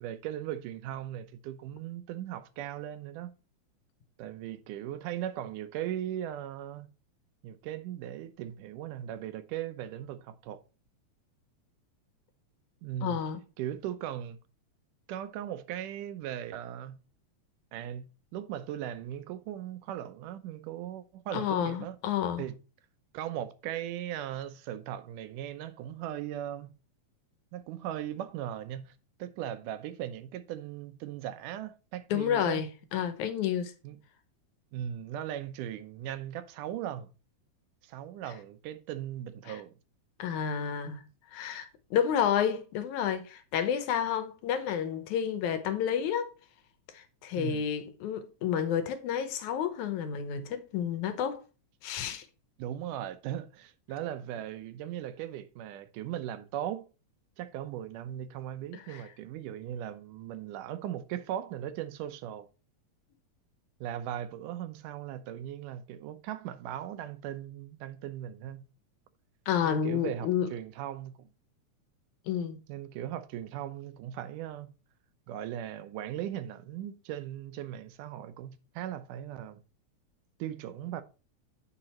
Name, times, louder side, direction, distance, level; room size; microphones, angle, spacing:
voice 1, 0.0-3.3 4.2-6.9 7.4-10.6 12.8-13.2 13.6-14.4 15.1-17.0 17.7-22.0 22.4-22.6 23.1-26.7 27.5-32.6 33.8-34.0 34.7-37.1 37.8-39.7 47.4-47.7 52.6-56.9 57.4-62.5 63.8-68.7 69.6-71.3 72.7-74.7 75.3-79.6 80.4-81.0, right 11 dB, 90° right, 2.3 m, -38 dB
voice 2, 13.0-13.4 21.3-22.4 32.1-33.7 39.5-39.6 40.2-41.0 41.3-46.3 46.9-51.4 51.8-52.3 58.7-59.0 69.5-70.5 72.3-72.6, left 8 dB, 75° left, 2.3 m, -30 dB
9.0 x 5.0 x 4.2 m
omnidirectional pair, 3.6 m